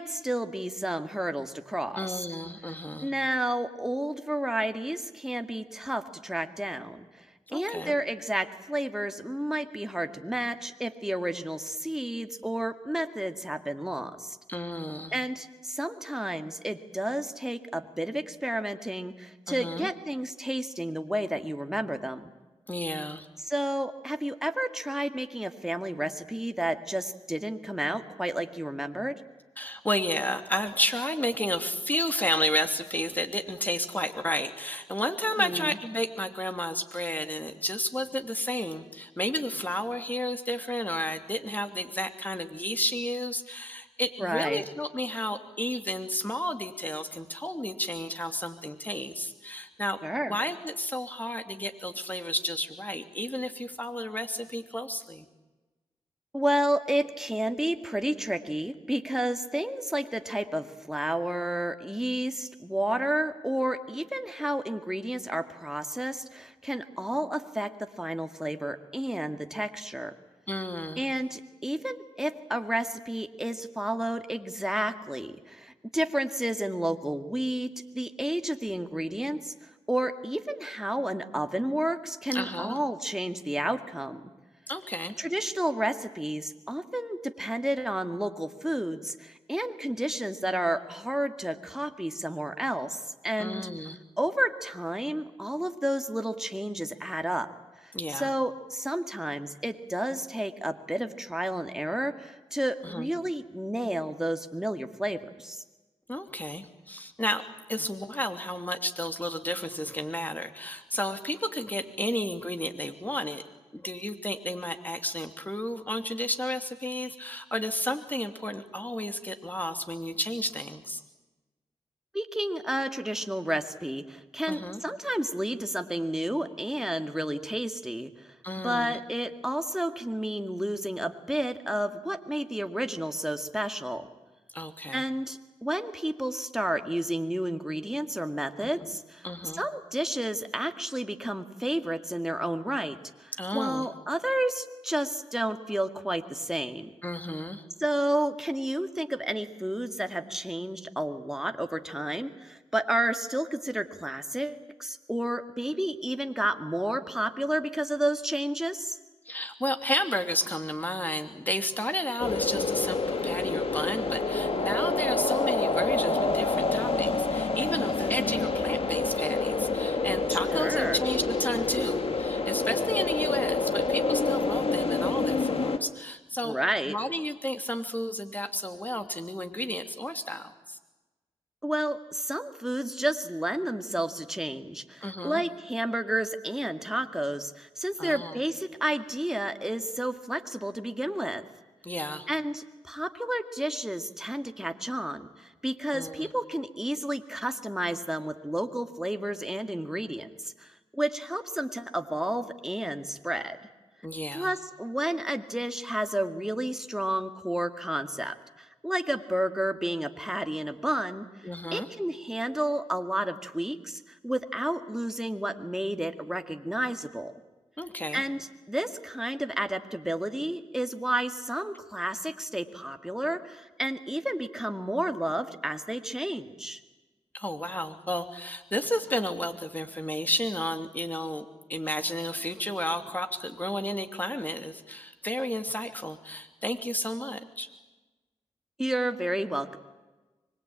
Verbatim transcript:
still be some hurdles to cross. Uh, uh-huh. Now, old varieties can be tough to track down, and Okay. their exact flavors might be hard to match if the original seeds or methods have been lost. Uh, And sometimes it does take a bit of experimenting to uh-huh. get things tasting the way that you remember them. Yeah. So, have you ever tried making a family recipe that just didn't come out quite like you remembered? Well, yeah, I've tried making a few family recipes that didn't taste quite right. And one time I tried to bake my grandma's bread and it just wasn't the same. Maybe the flour here is different or I didn't have the exact kind of yeast she used. It really Right. showed me how even small details can totally change how something tastes. Now, Sure. why is it so hard to get those flavors just right, even if you follow the recipe closely? Well, it can be pretty tricky because things like the type of flour, yeast, water, or even how ingredients are processed can all affect the final flavor and the texture. Mm, And even if a recipe is followed exactly, differences in local wheat, the age of the ingredients, or even how an oven works can uh-huh. all change the outcome. Okay. Traditional recipes often depended on local foods and conditions that are hard to copy somewhere else. And Mm. over time, all of those little changes add up. Yeah. So sometimes it does take a bit of trial and error to Mhm. really nail those familiar flavors. Okay. Now, it's wild how much those little differences can matter. So, if people could get any ingredient they wanted, do you think they might actually improve on traditional recipes? Or does something important always get lost when you change things? Tweaking a traditional recipe can Mm-hmm. sometimes lead to something new and really tasty, but Mm, it also can mean losing a bit of what made the original so special. okay. And when people start using new ingredients or methods, Mm-hmm. some dishes actually become favorites in their own right, while Oh. others just don't feel quite the same. Mm-hmm. So, can you think of any foods that have changed a lot over time, but are still considered classics, or maybe even got more popular because of those changes? Well, hamburgers come to mind. They started out as just a simple patty or bun, but now there are so many versions with different toppings, even of veggie or plant-based patties. And tacos have Sure. changed a ton too, especially in the U S, but people still love them in all their forms. So, Right. why do you think some foods adapt so well to new ingredients or styles? Well, some foods just lend themselves to change, like Mm-hmm. hamburgers and tacos, since their Oh, basic idea is so flexible to begin with. yeah. And popular dishes tend to catch on because Mm, people can easily customize them with local flavors and ingredients, which helps them to evolve and spread. yeah. Plus, when a dish has a really strong core concept, like a burger being a patty in a bun, it Mm-hmm. can handle a lot of tweaks without losing what made it recognizable. Okay. And this kind of adaptability is why some classics stay popular and even become more loved as they change. Oh, wow. Well, this has been a wealth of information on, you know, imagining a future where all crops could grow in any climate. It's very insightful. Thank you so much. You're very welcome.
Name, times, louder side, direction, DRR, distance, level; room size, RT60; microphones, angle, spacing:
voice 1, 0.0-2.3 3.0-7.3 7.5-14.4 15.1-22.3 23.4-29.2 35.4-35.8 44.2-44.6 50.0-50.4 56.3-70.1 71.0-84.2 85.2-93.7 94.2-97.5 97.8-105.6 122.1-128.3 128.6-134.1 134.9-139.3 139.5-146.9 147.8-159.0 170.3-171.0 176.4-177.0 181.6-191.4 192.3-203.7 204.3-217.3 218.1-226.8 238.8-239.8, right 1 dB, 5° right, 6 dB, 2.1 m, -31 dB
voice 2, 2.0-3.1 7.5-7.9 14.5-15.1 19.5-19.9 22.7-23.3 29.6-50.0 50.3-55.3 70.5-71.0 82.3-82.8 84.7-85.2 93.4-94.0 97.9-98.3 102.8-103.1 106.1-107.4 107.7-113.4 113.7-121.0 124.5-124.8 128.4-129.0 134.5-135.0 138.6-138.9 139.2-139.6 143.4-143.9 147.0-147.6 159.3-176.6 176.9-180.8 185.0-185.4 188.0-188.4 191.8-192.3 195.9-196.3 204.0-204.5 211.4-211.9 217.8-218.2 227.3-237.7, left 1 dB, 15° left, 7 dB, 2.8 m, -32 dB
sound 1, 162.2-175.8, left 3 dB, 60° left, 2.2 m, -27 dB
25.0 x 21.5 x 8.9 m, 1.2 s
cardioid pair, 45°, 11 cm